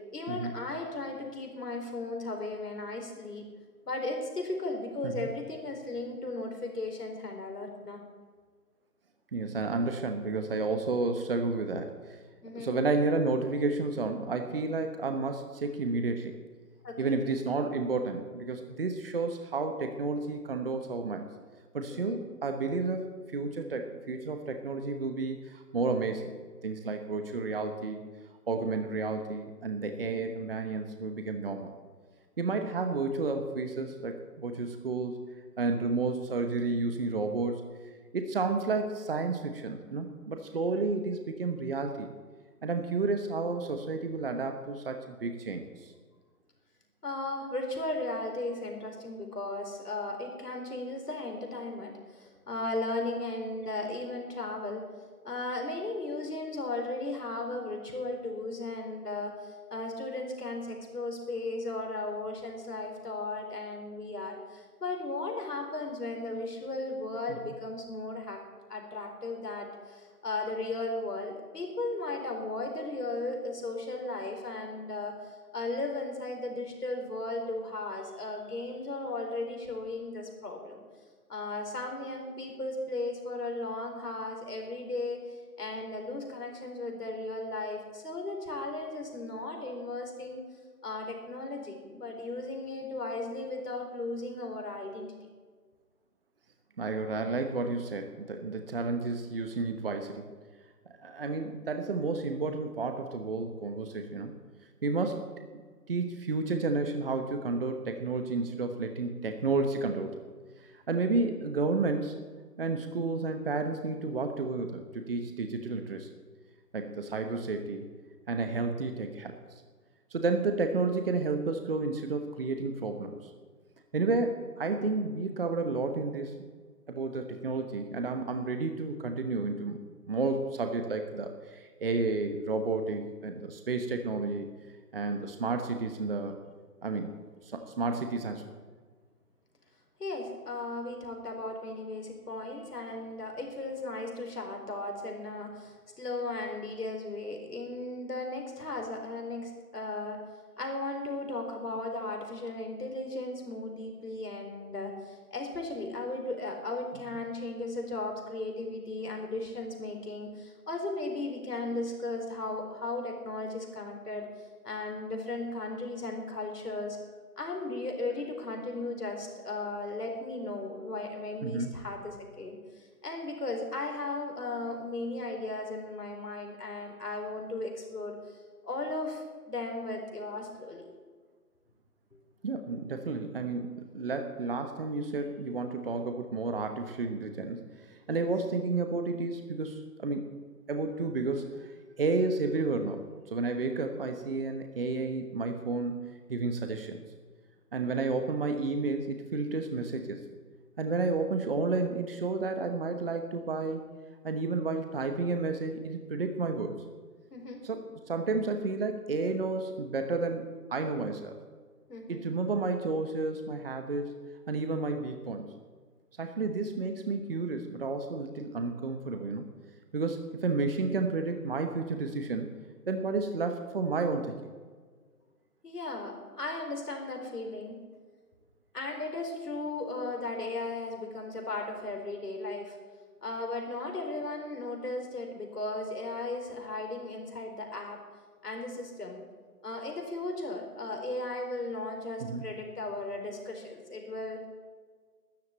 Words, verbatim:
Even Mhm. I try to keep my phones away when I sleep, but it's difficult because Mhm. everything is linked to notifications and alert now. Yes, I understand because I also struggle with that. So when Mm-hmm. I hear a notification sound, I feel like I must check immediately, even if Okay. it is not important, because this shows how technology controls our minds. But still, Mm-hmm. I believe the future tech, future of technology will be more amazing. Things like virtual reality, augmented reality, and the A I companions will become normal. We might have virtual offices like virtual schools and remote surgery using robots. It sounds like science fiction, you know, but slowly it is become reality. And I'm curious how our society will adapt to such big changes. Uh, virtual reality is interesting because uh, it can change the entertainment, uh, learning, and uh, even travel. Uh, many museums already have a virtual tours, and uh, uh, students can explore space or uh, oceans life thought and V R. But what happens when the visual world becomes more hac- attractive than uh, the real world? People might avoid the real uh, social life and uh, uh, live inside the digital world to has. Uh, games are already showing this problem. Uh, some young people plays for a long hours every day and lose connections with the real life. So the challenge is not investing uh, technology, but using it wisely without losing our identity. I, I like what you said. The, the challenge is using it wisely. I mean, that is the most important part of the whole conversation. You know, we must teach future generation how to control technology instead of letting technology control them. And maybe governments and schools and parents need to work together to teach digital literacy, like the cyber safety and a healthy tech habits. So then the technology can help us grow instead of creating problems. Anyway, I think we covered a lot in this about the technology, and I'm I'm ready to continue into more subject like the A I, robotic, and the space technology, and the smart cities and the I mean s- smart cities as well. Yes, uh, we talked about many basic points, and uh, it feels nice to share thoughts in a slow and detailed way. In the next has uh, next, uh, I want to talk about the artificial intelligence more deeply, and uh, especially how it uh, how it can changes the jobs, creativity, and the decisions making. Also, maybe we can discuss how how technology is connected and different countries and cultures. I'm re- ready to continue. Just uh, let me know why, when we Mhm. start this again. And because I have uh, many ideas in my mind and I want to explore all of them with you slowly. Yeah, mm, definitely. I mean, la- last time you said you want to talk about more artificial intelligence, and I was Yes. thinking about it is because I mean about two because A I is everywhere now. So when I wake up, I see an A I in my phone giving suggestions, and when I open my emails, it filters messages, and when I open sh- online, it shows that I might like to buy, and even while typing a message, it predict my words. So sometimes I feel like A I knows better than I know myself. It remember my choices, my habits, and even my weak points. So actually, this makes me curious, but also a little uncomfortable, you know, because if a machine can predict my future decision, then what is left for my own thinking? Yeah, I understand that feeling. And it is true uh, that A I has become a part of everyday life. Uh, but not everyone noticed it because A I is hiding inside the app and the system. Uh, in the future, uh, A I will not just Mhm. predict our uh, discussions, it will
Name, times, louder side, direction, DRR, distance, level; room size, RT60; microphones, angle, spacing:
voice 1, 0.1-3.5 3.9-8.0 12.4-12.7 16.8-17.2 21.9-22.2 30.0-30.3 47.0-54.8 55.2-68.4 68.7-80.8 81.3-90.4 90.8-95.1 140.0-150.2 150.6-164.3 164.6-167.0 167.4-180.9 188.1-188.3 207.3-207.6 211.9-212.2 225.6-227.8 228.7-232.8 233.2-238.0 238.4-239.2 239.6-244.5, left 2 dB, 75° left, 2 dB, 4.6 m, -36 dB
voice 2, 9.3-12.2 12.5-16.3 17.0-21.3 21.7-26.3 26.6-28.1 28.5-31.7 32.4-35.2 35.6-37.6 38.1-42.1 42.6-45.9 96.8-100.3 101.0-104.3 104.8-105.2 105.9-110.1 110.6-112.2 112.6-116.1 116.7-117.8 118.3-119.3 120.1-123.3 123.9-126.3 126.9-129.8 130.1-134.5 134.9-136.3 136.8-137.1 137.4-138.4 171.4-171.7 182.4-190.2 190.7-193.0 193.3-197.0 197.7-200.2 200.8-203.8 204.2-206.8 207.6-211.3 212.1-214.2 214.5-215.5 216.2-219.5 219.9-222.5 222.9-224.3 242.2-242.4, right 3 dB, 35° right, 6 dB, 1.0 m, -31 dB
13.0 x 11.0 x 8.8 m, 1.5 s
figure-of-eight pair, 160°, 47 cm